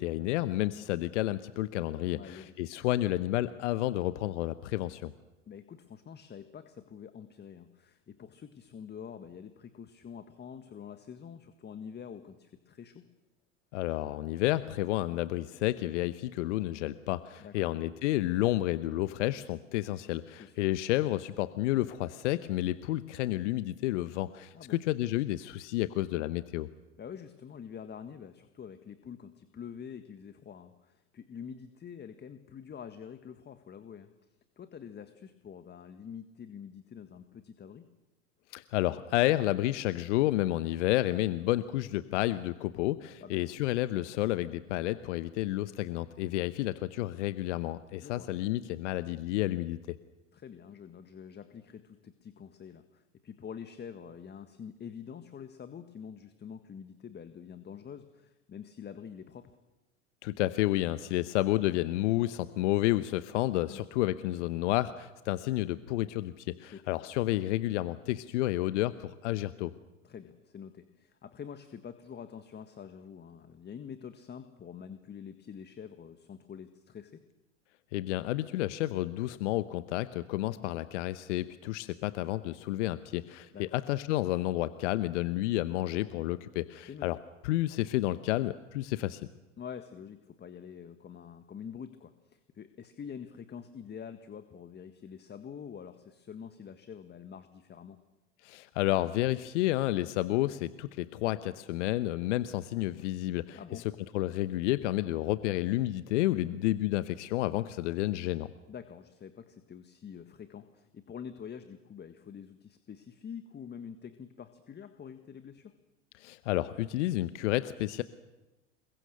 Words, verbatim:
vétérinaire, même si ça décale un petit peu le calendrier, Ouais, et logique. soigne l'animal avant de reprendre la prévention. Bah, écoute, franchement, je savais pas que ça pouvait empirer, hein. Et pour ceux qui sont dehors, bah, il y a des précautions à prendre selon la saison, surtout en hiver ou quand il fait très chaud? Alors, en hiver, prévois un abri sec et vérifie que l'eau ne gèle pas. Et D'accord, en été, l'ombre et de l'eau fraîche sont essentielles. c'est Et les sûr. chèvres supportent mieux le froid sec, mais les poules craignent l'humidité et le vent. Ah Est-ce que bah, tu as déjà eu des soucis à cause de la météo? bah oui, justement, l'hiver dernier, bah, surtout avec les poules quand il pleuvait et qu'il faisait froid, hein. Puis l'humidité, elle est quand même plus dure à gérer que le froid, faut l'avouer, hein. Toi, tu as des astuces pour ben, limiter l'humidité dans un petit abri? Alors, aère l'abri chaque jour, même en hiver, et mets une bonne couche de paille ou de copeaux, Pas et bête. surélève le sol avec des palettes pour éviter l'eau stagnante, et vérifie la toiture régulièrement. Et Je ça, ça vois. limite les maladies liées à l'humidité. Très bien, je note, je- j'appliquerai tous tes petits conseils là. Et puis pour les chèvres, il y a un signe évident sur les sabots qui montre justement que l'humidité, ben, elle devient dangereuse, même si l'abri il est propre. Tout à fait, oui, hein. Si les sabots deviennent mous, sentent mauvais ou se fendent, surtout avec une zone noire, c'est un signe de pourriture du pied. C'est Alors, clair. surveille régulièrement texture et odeur pour agir tôt. Très bien, c'est noté. Après, moi, je fais pas toujours attention à ça, j'avoue, hein. Il y a une méthode simple pour manipuler les pieds des chèvres euh, sans trop les stresser. Eh bien, habitue la chèvre doucement au contact, commence par la caresser, puis touche ses pattes avant de soulever un pied. Et D'accord, attache-le dans un endroit calme et donne-lui à manger pour l'occuper. c'est noté. Alors, plus c'est fait dans le calme, plus c'est facile. Ouais, c'est logique, faut pas y aller euh, comme un, comme une brute, quoi. Et puis, est-ce qu'il y a une fréquence idéale, tu vois, pour vérifier les sabots, ou alors c'est seulement si la chèvre, ben, elle marche différemment? Alors, vérifier hein, les sabots, c'est toutes les trois à quatre semaines, même sans signe visible. Ah Et ce bon? contrôle régulier permet de repérer l'humidité ou les débuts d'infection avant que ça devienne gênant. D'accord, je savais pas que c'était aussi euh, fréquent. Et pour le nettoyage, du coup, bah, il faut des outils spécifiques ou même une technique particulière pour éviter les blessures? Alors, utilise une curette spéciale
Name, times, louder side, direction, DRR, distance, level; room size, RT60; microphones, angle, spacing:
voice 1, 0.0-5.1 13.7-26.7 38.5-50.0 60.2-69.7 77.9-87.2 87.4-89.3 98.4-103.8 104.1-108.5 116.2-118.0, left 16 dB, 65° left, 14 dB, 1.0 m, -30 dB
voice 2, 2.1-2.5 5.5-13.1 17.4-17.7 20.4-20.7 24.5-24.8 27.0-37.9 43.2-43.4 48.0-48.3 50.3-59.6 63.7-63.8 66.6-67.0 70.0-77.2 80.6-80.7 83.5-83.8 86.9-87.1 89.6-98.0 103.5-103.8 106.4-106.6 108.7-115.7, left 7 dB, 25° left, 9 dB, 1.6 m, -46 dB
28.0 x 22.0 x 6.7 m, 1.1 s
hypercardioid pair, 85°, 38 cm